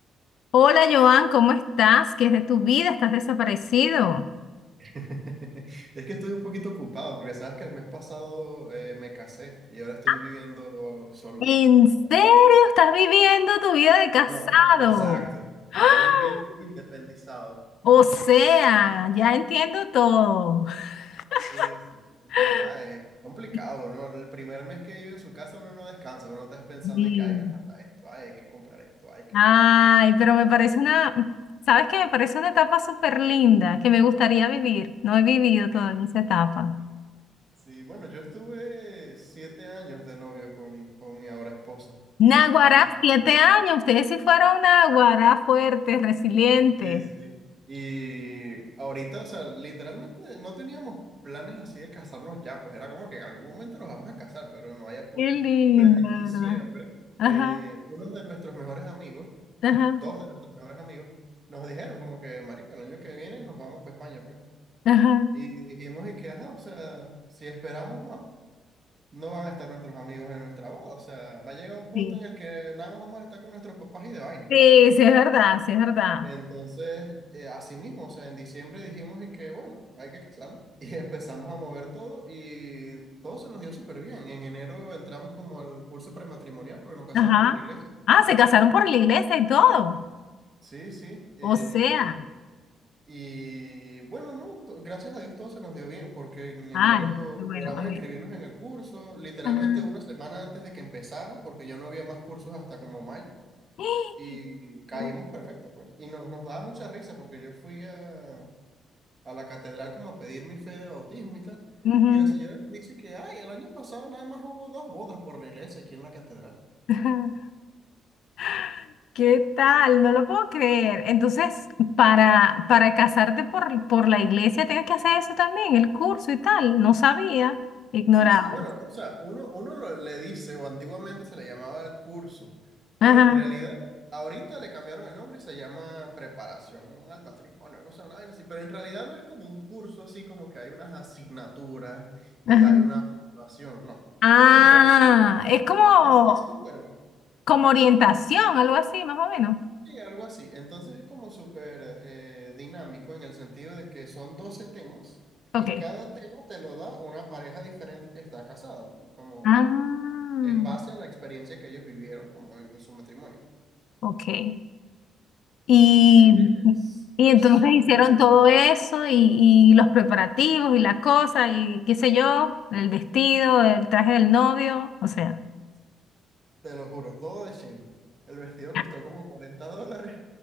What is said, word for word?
Hola Joan, ¿cómo estás? ¿Qué es de tu vida? ¿Estás desaparecido? Es que estoy un poquito ocupado porque sabes que el mes pasado eh, me casé y ahora estoy viviendo solo. ¿En serio estás viviendo tu vida de No, casado? exacto. Estoy viviendo independizado. O sea, ya entiendo todo. Sí, sí. Ah, es complicado, ¿no? El primer mes que vive en su casa uno no descansa, uno está pensando de que hay que Sí. falta esto, ay, hay que comprar esto, hay que comprar esto. Ay, pero me parece una, ¿sabes qué? Me parece una etapa súper linda que me gustaría vivir. No he vivido todavía esa etapa. Sí, bueno, yo estuve siete años de novio con, con mi ahora esposa. Naguará, Y siete años. Ustedes sí fueron Naguará fuertes, sí, resilientes. sí. Y ahorita, o sea, literalmente no teníamos planes así de casarnos ya, pues era como que en algún momento nos vamos a casar, pero no hay Qué apuro. Pero linda, en ¿verdad? diciembre, Ajá, eh, uno de nuestros mejores amigos, ajá, dos de nuestros mejores amigos, nos dijeron como que, marica, el año que viene nos vamos para España, pues. ajá. Y dijimos y que, ajá, o sea, si esperamos más, no van a estar nuestros amigos en nuestra boda, o sea, va a llegar un punto en Sí. el que nada más vamos a estar con nuestros papás y de vaina. Sí, sí es verdad, sí es verdad. Entonces, eh, así mismo, o sea, en diciembre dijimos y que, bueno, hay que casarnos. Y empezamos a mover todo y todo se nos dio súper bien. En enero entramos como al curso prematrimonial, porque nos casamos por la Ajá. iglesia. Ah, se casaron por la iglesia y todo. Sí, sí. O sea, eh, y bueno, no, to- gracias a Dios todo se nos dio bien, porque en ay, qué enero bueno, logramos Javier. inscribirnos en el curso, literalmente Ajá. una semana antes de que empezara, porque ya no había más cursos hasta como mayo. Y caímos perfecto, pues. Y nos, nos daba mucha risa porque yo fui a, a la catedral como a pedir mi fe de bautismo y tal. Y la Ujú. señora me dice que, ay, el año pasado nada más hubo dos bodas por la iglesia aquí en la catedral. ¿Qué tal? No lo puedo creer. Entonces, para, para casarte por, por la iglesia tienes que hacer eso también, el curso y tal. No sabía, Sí, sí, bueno, ignoraba. o sea, uno, uno lo- le dice, o antiguamente se le llamaba el curso, pero en Ajá. realidad ahorita le cambiaron el nombre y se llama preparación al matrimonio, no sé, nada así, pero en realidad no es como un curso así como que hay unas asignaturas y hay Ajá. una formación, no. Simplemente Ah, es es, es como, súper. como orientación, algo así, más o menos. Sí, algo así. Entonces es como súper eh, dinámico en el sentido de que son doce temas y Ok. cada tema te lo da una pareja diferente que está casada, como en Ah, base a la experiencia que ellos vivieron como en su matrimonio. ok. Y, Es, y es entonces súper hicieron interesante. todo eso y, y los preparativos y la cosa y qué sé yo, el vestido, el traje del novio, o sea. Te lo juro, todo de Shein. El vestido costó como cuarenta dólares.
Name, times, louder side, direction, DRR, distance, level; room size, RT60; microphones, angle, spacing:
voice 1, 0.5-4.2 10.1-10.2 11.4-15.2 15.7-16.4 17.8-21.7 22.3-22.7 26.8-27.5 29.3-31.3 31.7-36.7 42.2-47.0 55.2-56.7 57.2-57.6 59.6-60.0 64.9-65.3 72.0-72.1 74.5-76.3 87.1-87.6 88.1-90.0 91.4-92.2 96.7-97.9 99.5-99.9 103.8-104.1 105.0-105.1 111.8-112.3 116.9-117.4 118.4-118.8 119.2-127.6 127.9-128.5 133.0-133.4 142.5-142.9 144.2-146.4 147.5-149.6 155.5-155.8 159.4-160.7 164.0-164.6 165.7-166.8 167.2-175.4, left 9 dB, 70° left, 14 dB, 0.5 m, -19 dB
voice 2, 4.8-11.5 14.3-17.6 21.5-29.4 35.7-35.9 37.6-42.0 42.6-42.9 46.8-47.4 47.7-55.3 55.8-56.9 57.2-59.3 60.0-61.1 61.5-64.4 65.3-68.3 69.1-74.5 76.2-87.8 90.6-92.1 93.1-103.3 104.2-108.5 109.2-111.7 112.1-116.6 128.1-132.5 133.0-143.0 143.4-144.0 144.5-144.8 146.0-146.9 149.8-155.2 155.6-159.6 160.4-163.4 166.2-166.5 166.8-167.0 167.3-168.3 176.6-177.8 178.3-180.2, right 2 dB, 30° right, 1 dB, 2.3 m, -40 dB
10.5 x 6.9 x 7.6 m, 1.4 s
cardioid pair, 140°, 0 cm